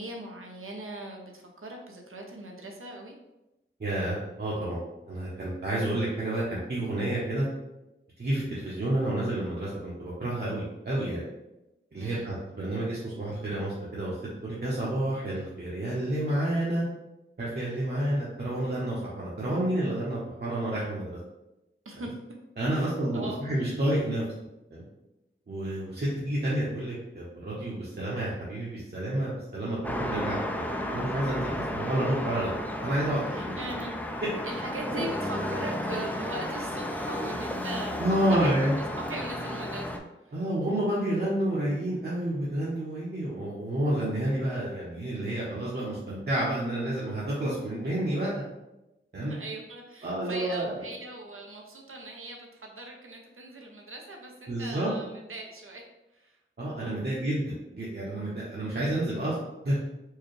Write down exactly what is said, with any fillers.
هي معيّنة بتفكّرك بذكريات المدرسة أوي؟ ياه! آه طبعًا، أنا كنت عايز أقول لِك حاجة بقى، كان في أغنية كده بتيجي في التلفزيون أنا ونازل المدرسة، كنت باكرهها أوي، أوي يعني، اللي هي إمم. بتاعة برنامج اسمه صباح الخير يا مصر كده، والست تقول لِك: "يا صباح الخير ياللي معانا، مش عارف إيه ياللي معانا الكروان غنّى وصحّانا." كروان مين اللي غنّى وصحّانا وأنا رايح المدرسة؟ فاهم؟ أنا أصلًا بابقى آه. صاحي مش طايق نفسي، فاهم؟ و وست تيجي تانية تقول لِك في الراديو: "بالسلامة يا حبيبي بالسلامة، بالسلامة تروح وترجع بالسلامة." أنا مش عايز أنزل أصلًا ولا أروح ولا أرجع، أنا عايز أقعد في البيت. الحاجات دي بتفكّرك بوقت الصبح وإن أنت آه يعني صاحي ونازل المدرسة. آه، وهُم بقى بيغنّوا رايقين أوي وبتغني وإيه، و وماما مغنيّة لي بقى يعني إيه، اللي هي خلاص بقى مستمتعة بقى إن أنا نازل، ما هتخلص من منّي بقى، فاهم؟ أيوه، آه، اللي فايقة هو وهي ومبسوطة إن هي بتحضّرك إن أنت تنزل المدرسة، بس أنت بالضبط، متضايق شوية. آه، أنا متضايق جدًا، ج يعني أنا متضايق أنا مش عايز أنزل أصلًا.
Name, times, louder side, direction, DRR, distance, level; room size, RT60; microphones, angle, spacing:
voice 1, 0.0-3.1 12.0-12.3 21.8-22.2 22.7-23.4 33.3-34.0 34.4-39.9 40.2-40.4 49.3-55.8 56.1-56.4 56.7-57.0, right 1 dB, 85° right, 1 dB, 0.7 m, -40 dB
voice 2, 3.8-4.8 5.1-7.5 8.2-11.2 11.9-14.2 14.4-16.8 17.4-21.2 22.6-24.2 24.7-24.8 25.5-33.5 34.2-34.3 38.0-38.7 40.3-48.3 49.1-49.3 50.0-50.8 54.5-54.9 56.6-59.3 59.6-59.8, right 1 dB, 50° right, -7 dB, 0.9 m, -29 dB
sound 1, 29.8-40.0, left 1 dB, 10° left, 0.4 m, -33 dB
4.6 x 2.2 x 3.2 m, 0.95 s
wide cardioid pair, 55°, 21 cm